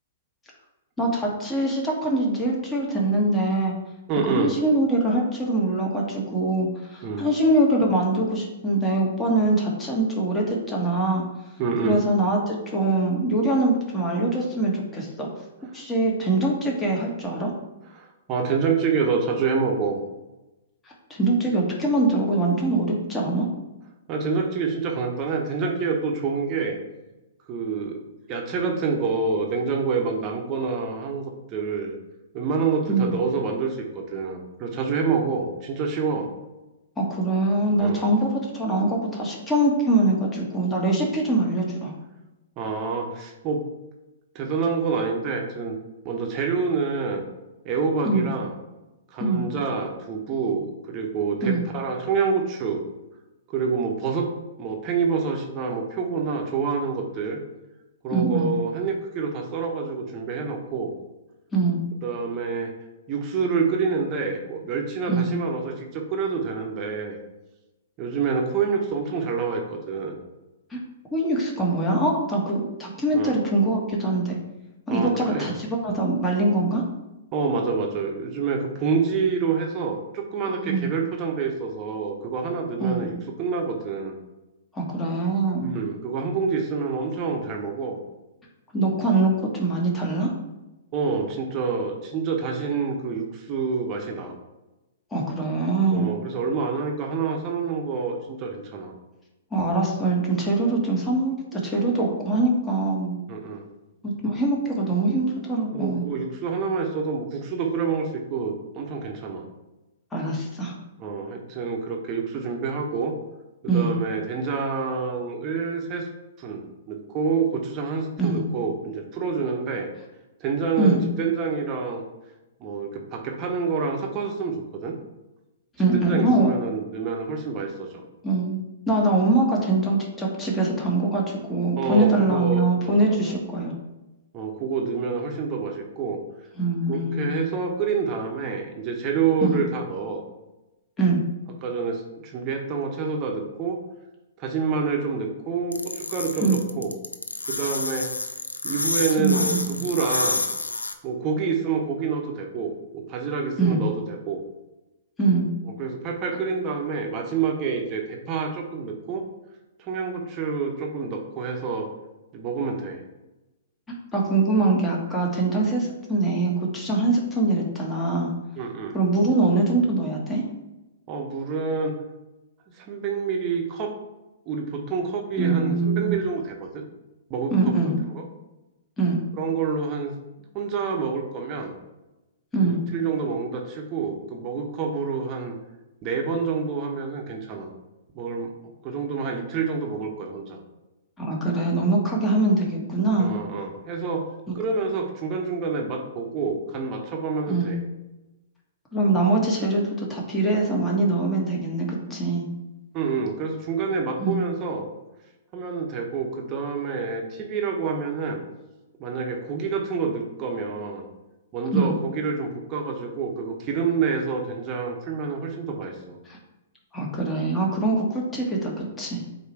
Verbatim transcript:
나 자취 시작한 지 이제 일주일 됐는데 내가 음음. 한식 요리를 할 줄은 몰라 가지고 음. 한식 요리를 만들고 싶은데 오빠는 자취한 지 오래됐잖아. 음음. 그래서 나한테 좀 요리하는 법 좀 알려줬으면 좋겠어. 혹시 된장찌개 할 줄 알아? 아, 된장찌개 너 자주 해 먹어. 된장찌개 어떻게 만들어? 그거 완전 어렵지 않아? 아, 된장찌개 진짜 간단해. 된장찌개가 또 좋은 게, 그, 야채 같은 거 냉장고에 막 남거나 한 것들, 웬만한 것들 다 응. 넣어서 만들 수 있거든. 그래서 자주 해 먹어. 진짜 쉬워. 아, 그래. 나 응. 장 보러도 잘 안 가고 다 시켜 먹기만 해가지고 나 레시피 좀 알려주라. 아, 뭐, 대단한 건 아닌데, 하여튼, 먼저 재료는 응, 애호박이랑 응, 감자, 두부, 그리고 응, 대파랑 청양고추, 그리고 뭐 버섯, 뭐 팽이버섯이나 뭐 표고나 좋아하는 것들 그런 응, 응, 거 한 입 크기로 다 썰어가지고 준비해 놓고 응, 그다음에 육수를 끓이는데 뭐 멸치나 응. 다시마 넣어서 직접 끓여도 되는데 요즘에는 코인 육수 엄청 잘 나와 있거든. 코인 육수가 뭐야? 어? 나 그 다큐멘터리 어, 본 것 같기도 한데. 막 아 이것저것 다 그래? 집어넣어서 말린 건가? 어, 맞아, 맞아. 요즘에 그 봉지로 해서 조그맣게 응. 개별 포장돼 있어서 그거 하나 넣으면 어. 육수 끝나거든. 아, 그래. 음, 그거 한 봉지 있으면 엄청 잘 먹어. 넣고 안 넣고 좀 많이 달라? 어, 진짜, 진짜 다신 그 육수 맛이 나. 아, 그래. 어, 그래서 얼마 안 하니까 하나 사놓는 거 진짜 괜찮아. 아, 알았어. 좀 재료를 좀 사놓겠다. 재료도 없고 하니까 응, 응. 뭐 해먹기가 너무 뭐, 힘들더라고. 그거 육수 하나만 있어도 뭐 국수도 끓여 먹을 수 있고 엄청 괜찮아. 알았어. 어, 하여튼 그렇게 육수 준비하고, 그 응, 다음에 된장을 세 스푼 넣고, 고추장 한 스푼 응, 넣고, 이제 풀어주는데, 된장은 응, 집된장이랑 뭐 이렇게 밖에 파는 거랑 섞어서 쓰면 좋거든? 응, 응. 집된장 어, 있으면은 넣으면 훨씬 맛있어져. 응. 나, 나 엄마가 된장 직접 집에서 담궈가지고 어, 보내달라 그거, 하면 보내주실 거야. 어, 그거 넣으면 훨씬 더 맛있고, 음, 그렇게 해서 끓인 다음에 이제 응, 재료를 다 넣어. 응, 아까 전에 쓰- 준비했던 거 채소 다 넣고, 다진 마늘 좀 넣고, 고춧가루 좀 응. 넣고, 그 다음에 이후에는 뭐 정말. 두부랑 뭐 고기 있으면 고기 넣어도 되고, 뭐 바지락 있으면 응, 넣어도 되고, 응, 어, 그래서 팔팔 끓인 다음에 마지막에 이제 대파 조금 넣고, 청양고추 조금 넣고 해서 이제 먹으면 돼. 나 궁금한 게 아까 된장 세 스푼에 고추장 한 스푼이랬잖아. 응, 응. 그럼 물은 어느 정도 넣어야 돼? 어, 물은 삼백 밀리리터 컵, 우리 보통 컵이 한 삼백 밀리리터 음, 정도 되거든? 먹을 응, 컵 응, 같은 거? 응, 그런 걸로 한, 혼자 먹을 거면 한 응. 이틀 정도 먹는다 치고, 그 머그컵으로 한 네 번 정도 하면은 괜찮아. 먹을, 그 정도면 한 이틀 정도 먹을 거야, 혼자. 아, 그래. 넉넉하게 하면 어, 되겠구나. 어. 해서 응, 끓으면서 중간중간에 맛 보고 간 맞춰가면은 응. 돼. 그럼 나머지 재료들도 다 비례해서 많이 넣으면 되겠네. 그치? 응, 응. 그래서 중간에 맛 응, 보면서 하면은 되고, 그 다음에 팁이라고 하면은 만약에 고기 같은 거 넣을 거면 먼저 응. 고기를 좀 볶아가지고 그거 기름 내서 된장 풀면은 훨씬 더 맛있어. 아, 그래. 아, 그런 거 꿀팁이다. 그치?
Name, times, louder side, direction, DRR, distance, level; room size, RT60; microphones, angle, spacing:
voice 1, 1.0-3.7 4.3-11.2 11.8-15.3 15.7-17.5 21.1-23.5 32.9-33.2 37.0-38.3 38.5-41.9 48.0-48.3 49.2-49.5 51.4-51.6 58.1-58.5 61.5-61.8 65.1-65.3 70.7-70.8 71.1-74.4 74.9-76.8 80.6-80.9 82.8-83.1 84.7-85.7 88.7-90.3 95.1-96.1 99.5-103.2 104.0-106.0 110.1-110.7 113.7-113.9 118.2-118.5 120.8-121.0 125.8-126.5 128.2-128.6 128.9-133.7 136.6-137.3 139.4-139.6 141.0-141.2 146.4-146.6 149.2-149.8 153.6-153.9 155.2-155.5 164.1-168.3 168.9-170.4 175.4-176.2 177.5-178.0 179.0-179.2 182.5-182.8 191.2-193.3 197.5-197.7 198.9-202.4 204.2-204.4 211.7-212.0 216.3-216.4 216.9-219.2, right 2 dB, 10° left, -2 dB, 1.5 m, -23 dB
voice 2, 4.1-4.5 7.0-7.2 11.6-12.0 17.9-20.0 24.1-26.8 27.5-28.0 28.3-32.0 32.3-36.3 37.8-38.0 42.6-43.6 44.3-45.8 46.0-47.2 47.6-48.5 49.1-52.8 53.5-54.3 54.6-57.4 58.0-60.9 62.0-62.7 63.1-67.2 68.0-70.2 73.1-73.4 74.9-75.5 77.3-84.2 85.6-88.0 90.9-94.4 95.9-98.9 103.3-103.6 105.7-109.4 111.0-113.1 113.7-116.1 116.4-119.9 120.4-122.0 122.6-125.0 125.9-128.0 131.8-133.3 134.3-136.2 136.9-140.2 141.6-143.8 144.4-146.9 147.5-148.1 148.6-150.5 151.0-154.4 155.8-159.2 159.8-161.9 162.3-163.0 168.6-169.0 171.1-171.9 172.7-174.0 174.5-176.8 177.3-177.7 178.1-178.2 179.4-180.1 180.5-181.7 182.6-185.6 186.0-187.7 188.1-190.6 193.2-194.2 194.5-197.8 202.9-204.8 205.5-208.4 209.0-211.1 211.5-216.2, right 5 dB, 30° right, 2 dB, 1.0 m, -27 dB
sound 1, 145.7-150.9, left 3 dB, 80° left, 0.5 m, -28 dB
7.9 x 3.0 x 4.6 m, 1.0 s
figure-of-eight pair, 110°, 0 cm